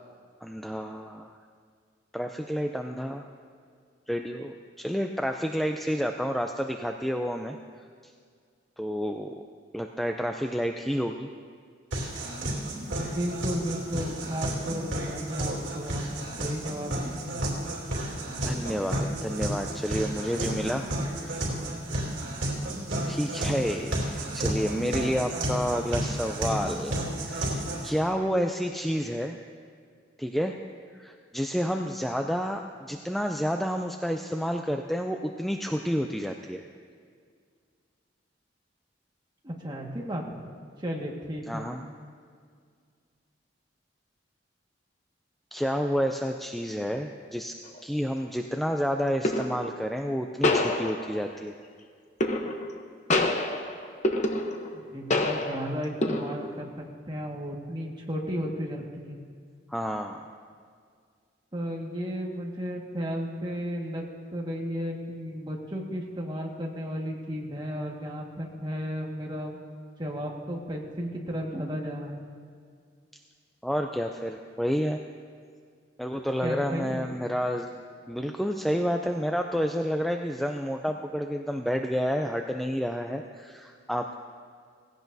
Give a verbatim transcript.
अंधा, traffic light अंधा, radio. चलिए ट्रैफिक लाइट से ही जाता हूँ, रास्ता दिखाती है वो हमें, तो लगता है ट्रैफिक लाइट ही होगी। धन्यवाद धन्यवाद, चलिए मुझे भी मिला, ठीक है। चलिए मेरे लिए आपका अगला सवाल, क्या वो ऐसी चीज है, ठीक है, जिसे हम ज्यादा जितना ज्यादा हम उसका इस्तेमाल करते हैं वो उतनी छोटी होती जाती है? अच्छा ऐसी बात है, चलिए ठीक है। हाँ, क्या वो ऐसा चीज है जिसकी हम जितना ज्यादा इस्तेमाल करें वो उतनी छोटी होती जाती है? जितना ज्यादा इस्तेमाल कर सकते हैं वो उतनी छोटी होती जाती है। हाँ, तो ये मुझे ख्याल से लग तो रही है कि बच्चों की इस्तेमाल करने वाली चीज है, और जहाँ तक है मेरा जवाब तो पेंसिल की तरफ ज्यादा जा रहा है। और क्या, फिर वही है। मेरे को तो लग क्या रहा है सही है? मैं मेरा बिल्कुल सही बात है। मेरा तो ऐसा लग रहा है कि जंग मोटा पकड़ के एकदम बैठ गया है, हट नहीं रहा है। आप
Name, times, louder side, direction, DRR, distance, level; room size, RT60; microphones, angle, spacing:
voice 1, 0.4-1.4 2.1-3.2 4.1-7.6 8.8-9.4 9.7-11.3 18.4-21.4 23.1-29.4 30.2-30.6 31.0-36.7 41.5-41.8 45.5-47.5 47.8-51.6 59.7-60.3 73.6-75.0 76.0-77.8 78.1-84.1, equal, ahead, 3 dB, 0.4 m, -30 dB
sound 1, 11.9-27.9, right 1 dB, 80° right, 3.0 m, -32 dB
voice 2, 12.9-17.4 39.4-40.4 40.8-41.7 54.7-59.2 61.5-64.0 64.3-69.6 70.0-72.2 76.4-77.2, equal, 25° right, -1 dB, 1.7 m, -34 dB
sound 2, 47.7-47.9 49.2-49.7 50.4-51.3 52.2-52.8 53.1-54.8 55.1-55.7 56.0-56.6, left 2 dB, 40° left, 0.9 m, -27 dB
18.0 x 16.5 x 2.7 m, 2.1 s
head